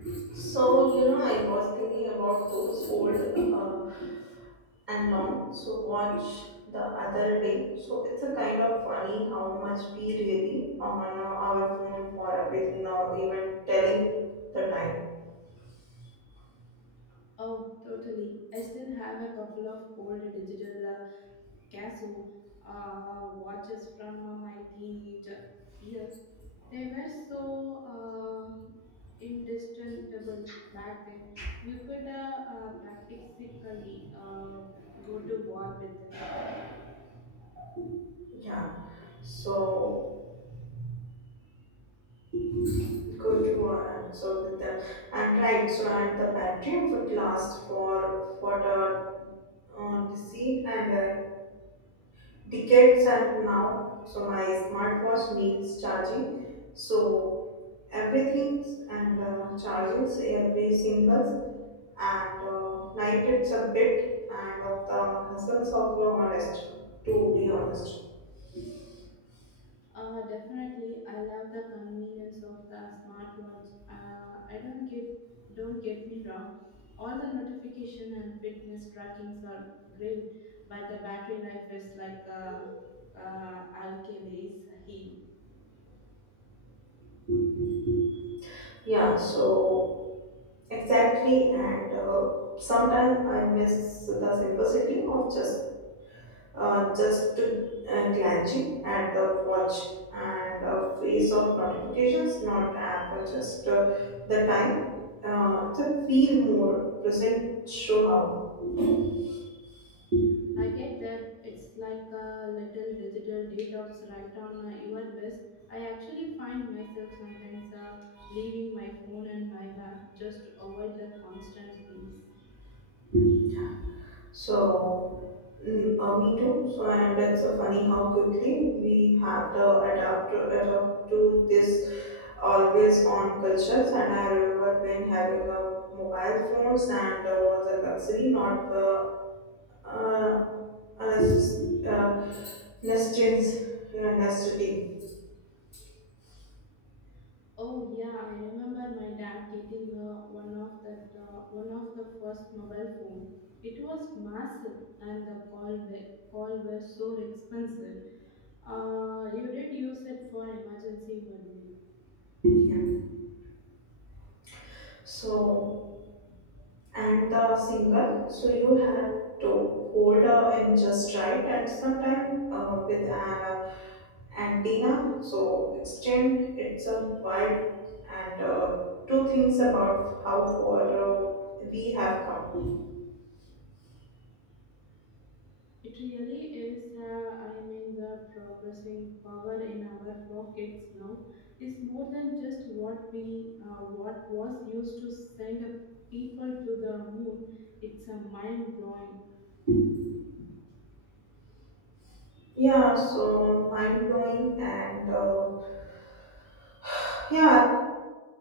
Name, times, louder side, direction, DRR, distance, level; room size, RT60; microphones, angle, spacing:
voice 1, 0.0-4.1 4.9-7.6 7.9-14.2 14.5-15.0 30.5-30.6 31.4-31.5 36.1-36.9 37.6-37.9 38.3-40.0 40.8-40.9 42.3-48.1 48.4-49.0 49.7-51.2 52.4-53.8 54.1-56.3 56.8-57.3 57.9-61.3 62.0-64.0 64.3-66.6 67.0-67.9 68.4-68.8 82.5-82.6 87.3-88.0 88.4-89.9 90.7-95.6 96.5-104.8 105.2-108.3 108.6-109.4 110.1-110.6 118.2-118.3 123.1-124.1 124.3-125.2 125.6-139.0 139.8-140.4 141.0-142.6 142.8-143.6 143.9-144.8 162.4-163.0 164.5-165.7 166.9-173.9 174.3-177.6 178.0-178.8 179.1-181.3 181.6-182.7 199.7-200.2 202.5-205.5 205.9-206.0 206.8-207.6, right 1 dB, 55° right, -8 dB, 0.5 m, -26 dB
voice 2, 17.4-21.2 21.7-22.2 22.6-25.4 25.8-26.1 26.7-28.7 29.2-31.2 31.6-34.6 34.9-36.2 64.8-64.9 69.9-73.6 73.9-75.0 75.5-76.5 77.0-79.6 80.0-82.7 83.1-85.1 110.6-115.4 115.7-122.1 147.6-153.2 153.6-154.7 155.0-156.0 156.3-158.0 158.6-161.7 185.9-195.7 196.1-197.4 197.8-199.2, left 3 dB, 55° left, -7 dB, 1.0 m, -39 dB
2.9 x 2.0 x 3.0 m, 1.2 s
omnidirectional pair, 1.6 m